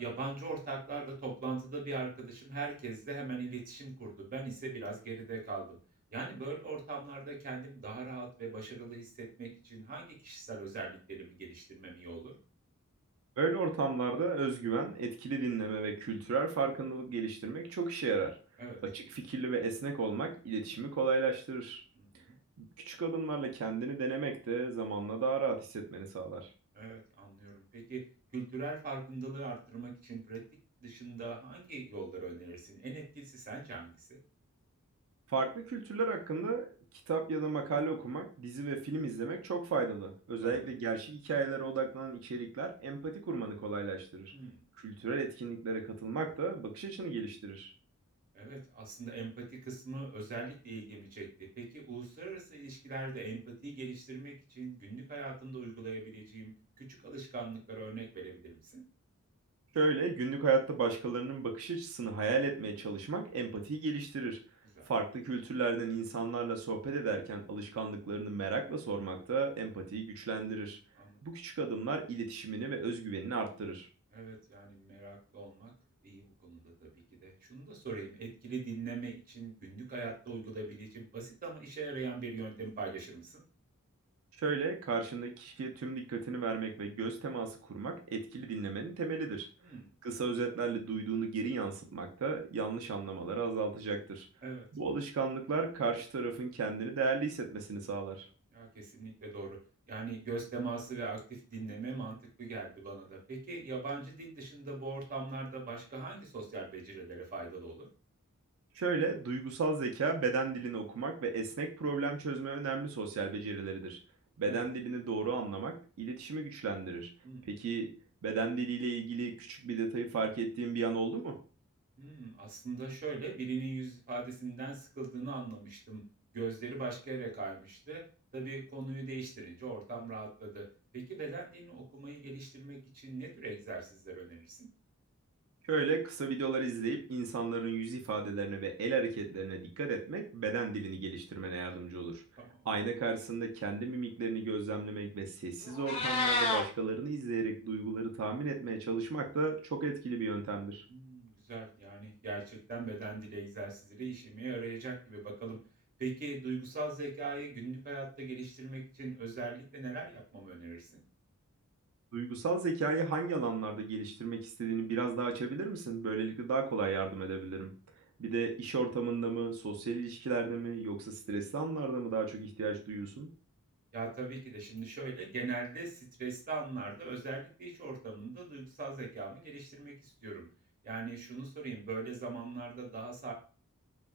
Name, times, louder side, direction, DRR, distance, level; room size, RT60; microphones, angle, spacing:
voice 1, 0.0-5.8 6.1-12.3 18.6-18.8 22.0-22.4 26.7-28.0 28.3-30.4 30.8-34.2 40.4-40.6 44.3-44.6 48.3-56.5 56.8-58.8 64.8-64.9 71.0-71.2 74.1-75.7 76.0-76.9 77.2-83.4 89.6-89.9 94.4-94.7 98.5-99.6 99.9-107.9 114.4-114.6 117.2-117.5 122.0-126.0 126.3-128.0 128.3-130.7 130.9-134.7 142.4-142.5 146.0-146.1 150.9-155.6 156.0-161.0 173.9-180.5 180.8-183.3, right 3 dB, 40° right, 0 dB, 0.7 m, -41 dB
voice 2, 13.4-18.4 18.8-21.8 22.6-26.5 35.3-36.7 37.1-44.3 44.8-47.7 59.7-64.4 64.9-70.8 71.2-73.9 84.4-89.5 90.0-94.3 94.7-98.3 108.8-114.0 114.4-117.1 117.5-117.9 118.2-121.4 135.7-142.2 142.7-150.8 162.1-167.7 168.2-173.3, right 4 dB, 70° right, 4 dB, 0.4 m, -34 dB
Meow, 145.7-146.6, left 3 dB, 30° left, 0.4 m, -30 dB
2.6 x 2.3 x 2.2 m, 0.38 s
head